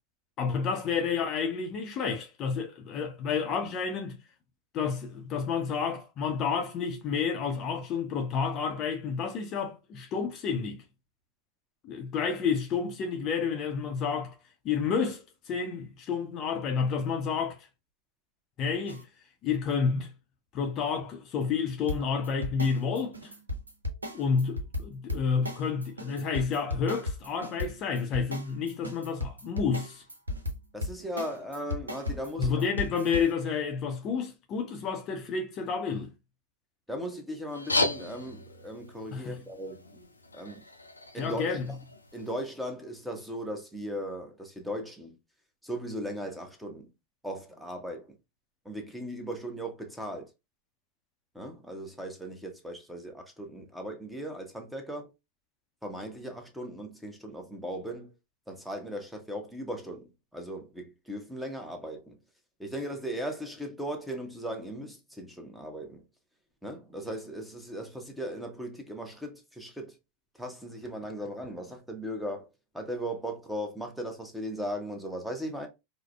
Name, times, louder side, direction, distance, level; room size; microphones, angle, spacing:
voice 1, 0.4-4.2 4.7-10.8 11.8-14.3 14.6-17.7 18.6-19.1 19.4-20.1 20.5-23.3 24.1-30.0 32.4-36.1 39.1-39.4 41.2-41.7, left 6 dB, 35° left, 0.5 m, -30 dB
sound 1, 18.9-19.0 21.9-33.3, left 2 dB, 80° right, 0.7 m, -35 dB
voice 2, 30.7-32.5 36.9-39.8 40.3-40.6 41.1-41.6 42.1-45.2 45.6-46.9 47.2-48.1 48.6-50.3 51.3-55.1 55.8-58.1 58.5-60.1 60.3-62.2 62.6-66.0 66.6-69.9 70.4-72.5 72.7-75.7, equal, 5° right, 0.8 m, -37 dB
sound 2, 37.5-42.5, left 2 dB, 80° left, 0.5 m, -35 dB
4.7 x 2.1 x 2.2 m
figure-of-eight pair, 90°, 0 cm